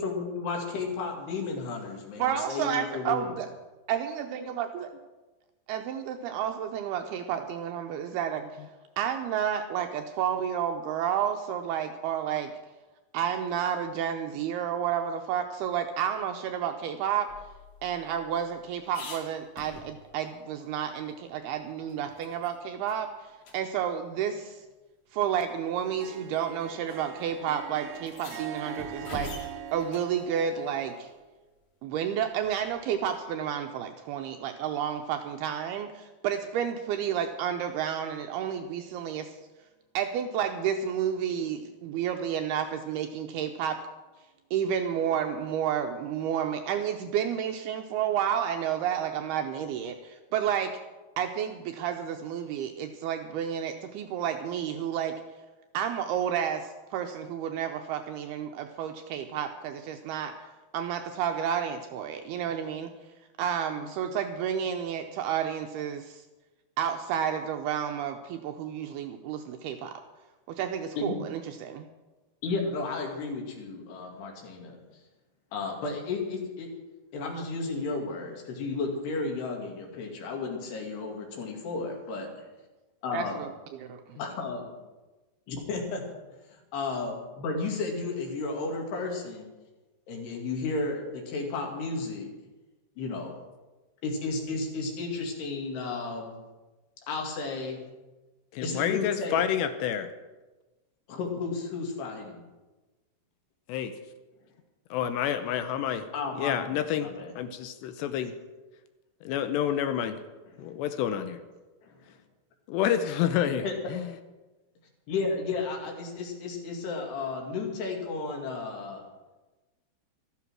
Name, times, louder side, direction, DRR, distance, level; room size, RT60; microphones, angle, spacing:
voice 1, 0.0-3.3 71.0-71.2 72.4-74.8 75.5-76.7 77.1-82.3 83.0-83.4 84.2-84.6 85.5-86.0 86.5-89.5 90.1-92.3 93.0-93.3 94.0-96.4 97.1-97.8 98.6-99.4 101.1-102.4 106.1-107.3 111.8-112.0 113.6-113.7 115.1-119.0, left 3 dB, 65° left, 2 dB, 4.1 m, -33 dB
voice 2, 2.2-3.5 3.9-4.9 5.7-8.6 9.0-12.5 13.1-17.3 17.8-24.6 25.1-31.1 31.8-39.3 39.9-43.8 44.5-50.7 51.2-55.2 55.7-62.9 63.4-66.2 66.8-70.0 70.5-71.9 83.1-84.2, right 9 dB, 80° right, 6 dB, 2.4 m, -31 dB
sound 1, 17.3-20.3 20.6-20.7 21.1-22.5 22.9-23.0 23.4-23.6 24.6-24.7 25.6-25.9 26.9-27.0 27.3-27.4 27.9-30.1 32.4-32.9, left 3 dB, 50° left, 3.6 m, -45 dB
Harp, 25.8-31.2, right 7 dB, 65° right, 2.3 m, -42 dB
voice 3, 98.5-100.1 103.7-103.9 104.9-106.1 106.4-107.1 107.4-108.3 109.2-110.2 110.6-111.4 112.7-113.6 113.9-114.1, left 9 dB, 85° left, 10 dB, 2.8 m, -28 dB
13.0 x 13.0 x 6.2 m, 1.2 s
omnidirectional pair, 5.1 m